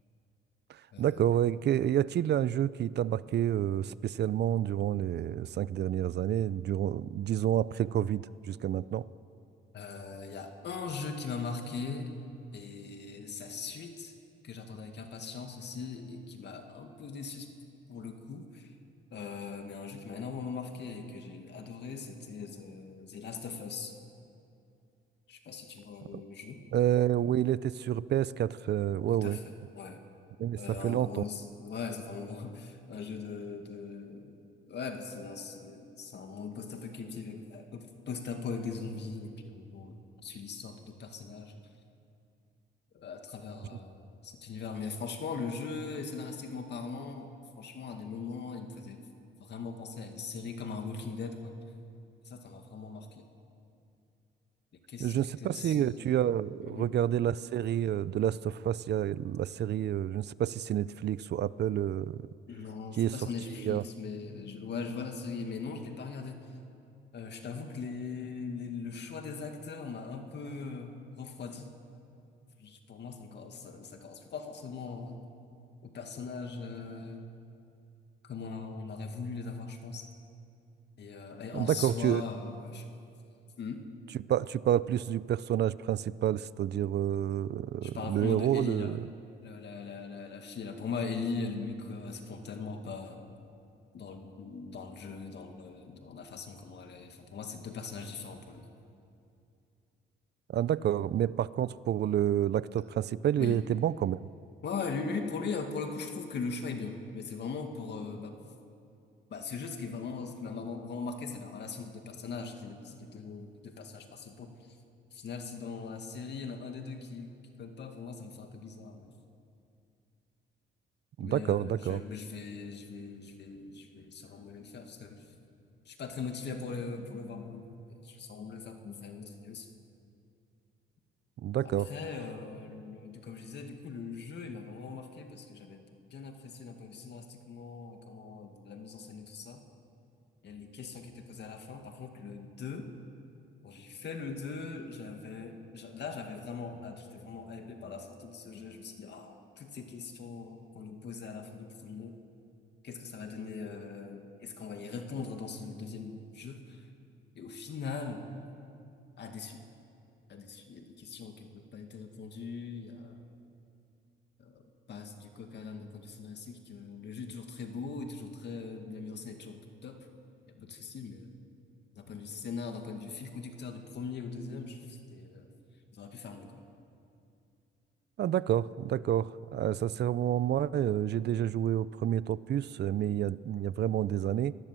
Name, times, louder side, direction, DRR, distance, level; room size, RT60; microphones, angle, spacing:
voice 1, 0.7-9.1 26.1-26.2 26.7-29.4 30.4-31.2 55.0-62.3 63.0-63.1 63.6-63.8 81.5-82.2 84.3-89.0 100.5-104.2 121.2-122.0 131.4-131.9 178.2-184.5, right 11 dB, 60° right, 19 dB, 0.5 m, -29 dB
voice 2, 9.7-12.1 12.5-14.1 14.4-17.5 17.9-18.7 19.1-24.0 25.3-26.6 29.1-30.0 30.5-41.6 42.9-47.3 47.6-49.0 49.4-51.6 52.2-53.2 54.9-56.0 56.6-56.9 62.5-66.5 67.1-71.7 72.6-75.2 75.8-77.2 78.3-80.1 81.0-82.9 83.6-83.9 87.8-89.0 89.4-93.3 93.9-98.7 103.4-103.6 104.6-108.4 109.3-114.5 115.1-117.3 117.6-119.1 121.2-125.4 125.9-129.7 131.9-135.8 136.1-139.6 140.4-142.9 143.6-152.1 152.8-156.9 157.4-158.3 159.2-159.6 160.3-163.2 164.4-164.6 164.9-170.1 170.5-171.3 171.9-175.5 175.9-176.6, left 4 dB, 60° left, 5 dB, 2.2 m, -40 dB
23.5 x 18.0 x 7.6 m, 2.6 s
cardioid pair, 90°, 20 cm